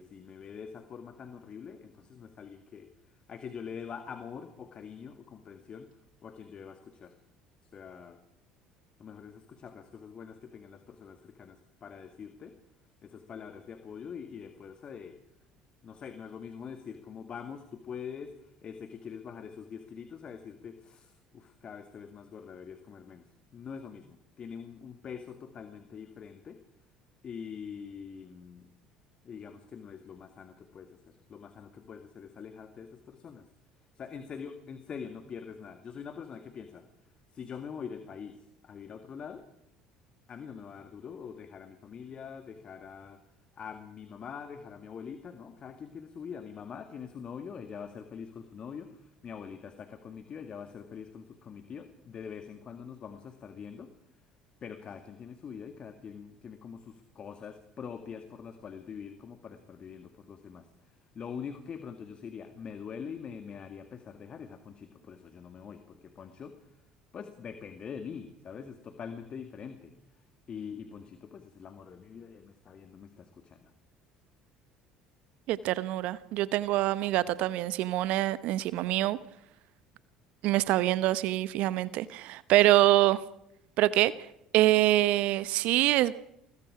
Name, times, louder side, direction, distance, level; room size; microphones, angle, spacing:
voice 1, 0.0-2.9 3.3-5.9 6.2-7.2 7.7-8.2 9.0-12.5 13.0-15.2 15.8-26.6 27.2-28.7 29.2-33.5 34.0-36.8 37.3-39.4 40.3-43.2 43.5-53.9 54.6-66.7 67.1-69.9 70.5-73.7, left 7 dB, 40° left, 2.1 m, -44 dB
voice 2, 75.5-79.2 80.4-83.2 83.8-84.1 84.5-86.1, right 15 dB, 60° right, 0.9 m, -25 dB
28.0 x 21.0 x 5.0 m
figure-of-eight pair, 60°, 3 cm